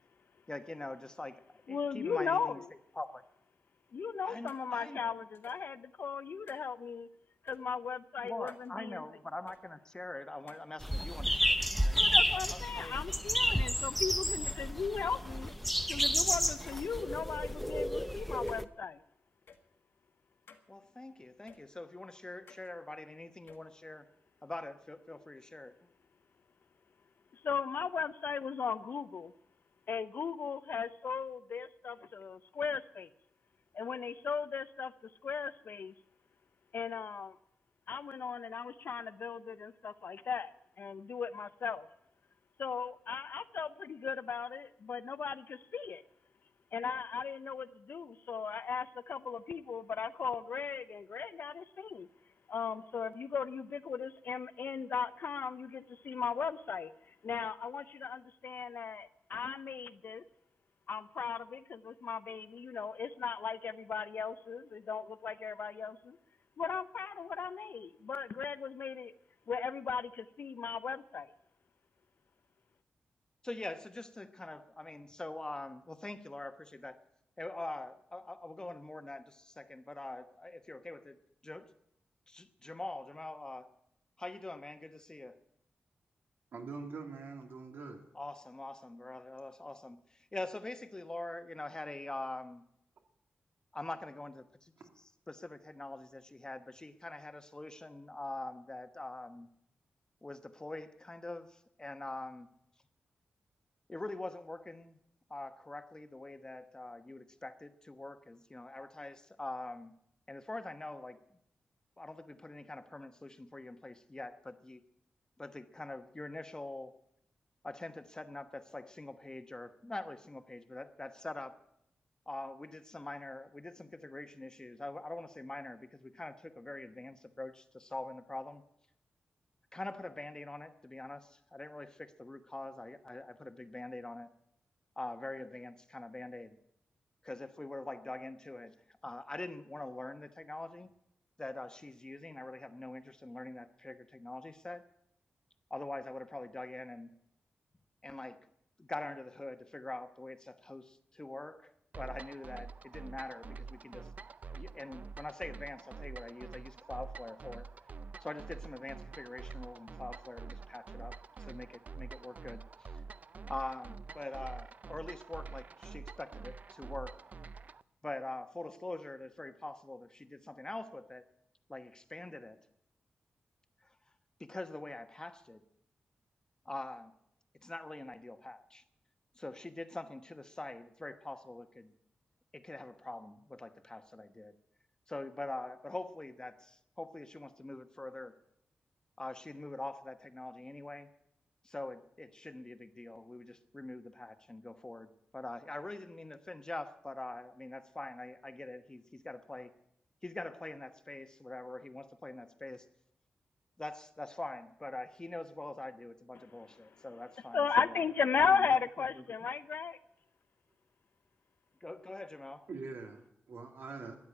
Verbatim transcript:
Like, you know, just like well, keep my know, things public. You know I, some of my I, challenges. I had to call you to help me because my website well, wasn't I know, but I'm not going to share it. I want, I'm asking if you want to share it. Well, that's what I'm saying. I'm sharing it so people can, because you help me. Because if it wasn't for you, nobody would be able to see my website. Well, thank you. Thank you. So if you want to share it, share it, everybody, and anything you want to share about it, feel, feel free to share it. So my website was on Google, and Google has sold their stuff to Squarespace. And when they sold their stuff to Squarespace, and um, I went on and I was trying to build it and stuff like that and do it myself. So I, I felt pretty good about it, but nobody could see it. And I, I didn't know what to do, so I asked a couple of people, but I called Greg, and Greg got it seen. Um, so if you go to ubiquitous m n dot com, you get to see my website. Now, I want you to understand that I made this. I'm proud of it because it's my baby. You know, it's not like everybody else's. It don't look like everybody else's. But I'm proud of what I made. But Greg was made it where everybody could see my website. So, yeah, so just to kind of, I mean, so, um, well, thank you, Laura. I appreciate that. Uh, I, I will go into more than that in just a second. But uh, if you're okay with it, J- J- Jamal, Jamal, uh, how you doing, man? Good to see you. I'm doing good, man. I'm doing good. Awesome, awesome, brother. That's awesome. Yeah, so basically, Laura, you know, had a, um, I'm not going to go into specific technologies that she had, but she kind of had a solution um, that um, was deployed, kind of, and um, it really wasn't working uh, correctly the way that uh, you would expect it to work, as, you know, advertised. Um, and as far as I know, like, I don't think we put any kind of permanent solution for you in place yet, but the But the kind of your initial attempt at setting up that's like single page, or not really single page, but that, that setup, uh, we did some minor, we did some configuration issues. I, I don't want to say minor because we kind of took a very advanced approach to solving the problem. Kind of put a Band-Aid on it, to be honest. I didn't really fix the root cause. I, I, I put a big Band-Aid on it, uh, very advanced kind of Band-Aid. Because if we would have like dug into it, uh, I didn't want to learn the technology that uh, she's using. I really have no interest in learning that particular technology set. Otherwise, I would have probably dug in and and like got under the hood to figure out the way it's supposed to work. But I knew that it didn't matter because we can just, and when I say advanced, I'll tell you what I used. I used Cloudflare for it. So I just did some advanced configuration rules in Cloudflare to just patch it up to make it make it work good. Um, but uh, or at least work like she expected it to work. But uh, full disclosure, it's very possible that if she did something else with it, like expanded it, because of the way I patched it, uh, it's not really an ideal patch. So if she did something to the site, it's very possible it could it could have a problem with like the patch that I did. So, but uh, but hopefully that's hopefully if she wants to move it further, uh, she'd move it off of that technology anyway. So it, it shouldn't be a big deal. We would just remove the patch and go forward. But uh, I really didn't mean to offend Jeff, but uh, I mean that's fine. I, I get it. He's he's got to play. He's got to play in that space. Whatever he wants to play in that space. That's that's fine, but uh, he knows as well as I do. It's a bunch of bullshit, so that's fine. So, so I think Jamel had a question, right, Greg? Go go ahead, Jamel. Yeah. Well, I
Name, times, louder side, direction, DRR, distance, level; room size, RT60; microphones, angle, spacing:
voice 1, 0.5-1.4 1.7-2.6 2.9-3.2 4.2-5.1 8.2-11.5 11.8-12.0 12.3-12.9 20.7-24.1 24.4-25.7 73.4-77.0 77.4-81.2 81.4-81.7 82.3-83.7 84.2-85.4 88.1-92.6 93.7-99.5 100.2-102.5 103.9-105.0 105.3-109.9 110.3-111.4 112.0-114.9 115.4-116.9 117.6-121.6 122.3-128.6 129.7-134.3 135.0-136.6 137.2-138.8 139.0-140.9 141.4-144.9 145.7-147.1 148.0-148.5 148.8-154.1 154.5-157.7 158.2-162.6 163.5-167.2 168.0-171.3 171.7-172.6 173.8-173.9 174.4-175.6 176.6-177.1 177.6-178.8 179.4-181.9 182.5-184.6 185.1-188.4 189.2-191.1 191.6-199.7 200.2-202.8 203.8-208.0 208.4-208.7 209.1-209.5 211.8-212.7, left 2 dB, 20° left, 9 dB, 1.1 m, -44 dB
voice 2, 1.7-2.5 3.9-7.1 7.4-9.0 11.9-15.5 15.9-19.0 27.4-29.3 29.9-33.1 33.7-34.9 35.2-35.9 36.7-37.4 37.9-41.9 42.6-46.0 46.7-52.1 52.5-56.9 57.2-60.2 60.9-66.2 66.6-69.1 69.5-71.3 207.5-210.0, left 6 dB, 65° left, 14 dB, 0.7 m, -36 dB
sound 1, 4.5-4.6 5.4-5.7 6.5-6.6 7.5-7.6 8.5-8.7 9.5-9.6 10.5-10.6 11.5-11.6 12.5-13.0 13.5-13.6 14.5-14.7 15.5-15.6 16.5-16.6 17.5-17.6 18.5-18.7 19.5-19.6 20.5-20.6 21.5-21.6 22.5-22.7 23.5-23.6, left 6 dB, 80° left, 1.5 m, -56 dB
sound 2, 10.8-18.6, equal, ahead, 0.6 m, -31 dB
voice 3, 86.5-88.0 94.8-94.9 212.7-214.2, right 4 dB, 75° right, 3 dB, 2.6 m, -44 dB
sound 3, 151.9-167.8, right 5 dB, 45° right, 0.5 m, -47 dB
13.5 x 9.8 x 9.8 m, 0.78 s
wide cardioid pair, 105°, 4 cm